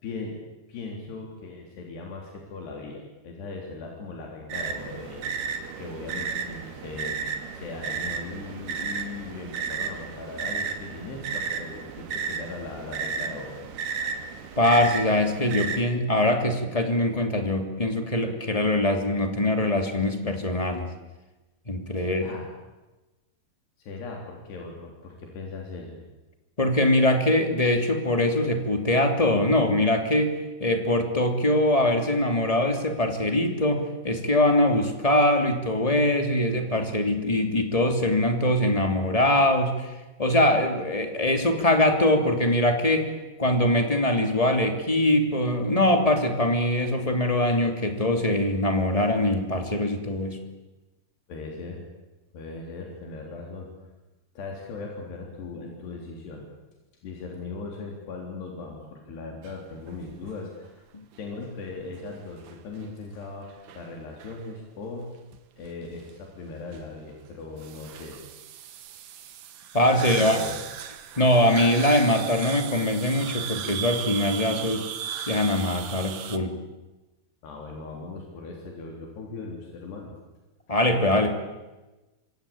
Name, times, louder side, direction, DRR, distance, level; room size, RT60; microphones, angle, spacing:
voice 1, 0.0-0.4 0.7-5.3 5.8-13.6 22.0-22.5 23.8-26.0 51.3-51.8 52.3-53.7 54.4-56.5 57.0-60.8 61.2-63.5 63.8-65.1 65.6-68.2 70.1-70.6 77.4-80.2, left 3 dB, 85° left, 0 dB, 5.8 m, -38 dB
sound 1, 4.5-15.8, right 6 dB, 75° right, 4.3 m, -33 dB
voice 2, 14.6-20.9 21.7-22.2 26.6-39.9 40.2-43.1 43.4-50.4 60.9-61.0 69.7-70.4 71.2-74.9 75.3-76.6 80.7-81.3, left 1 dB, 10° left, 5 dB, 2.3 m, -22 dB
sound 2, 59.4-60.3 61.1-61.2 61.7-62.8 63.2-64.5 65.0-65.1 65.3-65.4 65.6-66.3 66.7-66.8 67.6-76.4, right 9 dB, 60° right, 2.6 m, -37 dB
26.5 x 25.5 x 8.8 m, 1.1 s
omnidirectional pair, 4.6 m